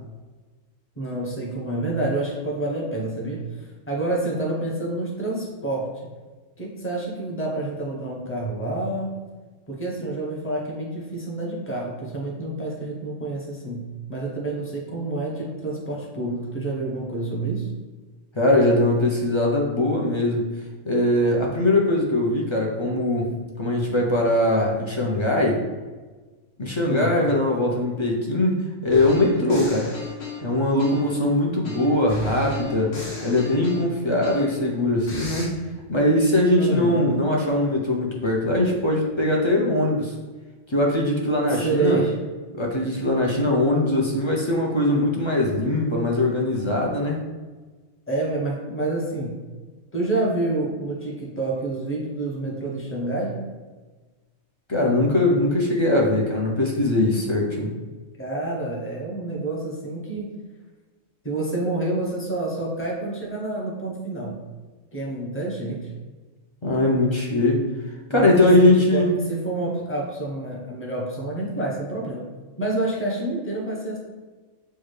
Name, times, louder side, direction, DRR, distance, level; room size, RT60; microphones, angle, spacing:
voice 1, 1.0-6.0 6.6-9.1 9.7-17.7 26.9-27.1 36.6-37.1 41.5-42.1 48.1-49.4 49.9-53.3 58.2-60.3 61.2-64.4 64.9-65.9 68.1-72.3 72.6-74.0, right 2 dB, 10° left, -3 dB, 0.7 m, -28 dB
voice 2, 18.3-20.4 20.9-23.3 23.6-25.6 26.6-28.6 28.8-29.9 30.4-32.9 33.2-35.5 35.9-40.1 40.7-42.0 42.5-47.2 54.7-57.7 66.6-67.6 68.1-69.1, left 1 dB, 40° left, -2 dB, 0.4 m, -21 dB
sound 1, 28.9-31.3 31.6-34.7 35.1-35.5, left 1 dB, 75° left, 1.4 m, -34 dB
6.6 x 2.3 x 3.2 m, 1.3 s
omnidirectional pair, 1.3 m